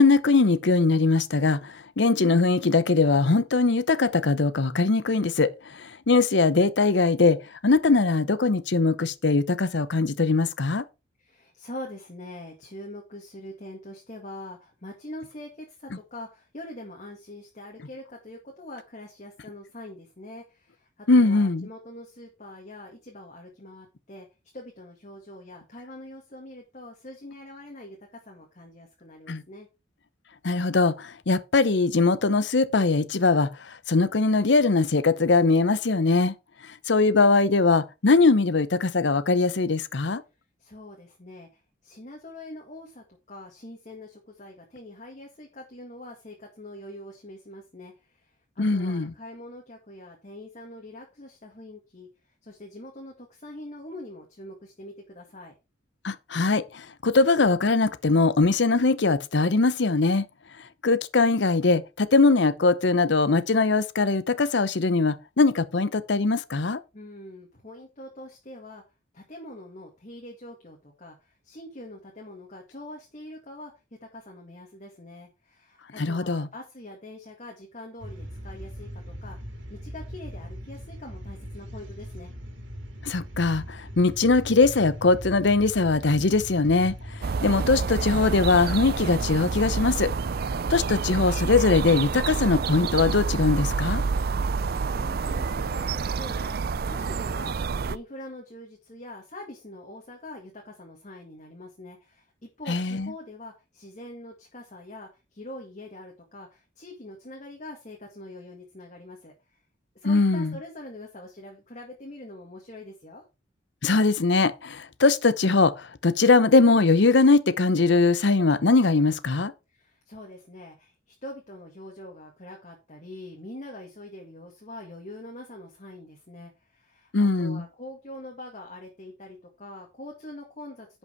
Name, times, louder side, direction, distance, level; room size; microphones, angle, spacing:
voice 1, 0.0-7.4 7.6-10.8 21.1-21.7 29.3-29.4 30.4-33.5 33.9-36.3 36.9-40.2 48.6-49.1 56.0-60.2 60.8-66.8 76.0-76.5 83.0-86.9 87.4-90.1 90.7-94.0 102.7-103.1 110.1-110.6 113.8-119.5 127.1-127.6, left 3 dB, 65° left, 0.8 m, -21 dB
voice 2, 11.2-24.3 24.5-28.0 28.2-29.7 40.6-52.1 52.4-55.5 66.9-68.8 69.1-73.7 74.0-82.3 94.2-94.3 94.9-96.6 96.9-109.6 110.0-113.2 119.7-130.9, left 1 dB, 40° left, 2.0 m, -43 dB
sound 1, 78.0-87.2, equal, 75° right, 2.6 m, -40 dB
sound 2, 87.2-98.0, right 5 dB, 55° right, 0.5 m, -28 dB
11.0 x 5.6 x 4.5 m
head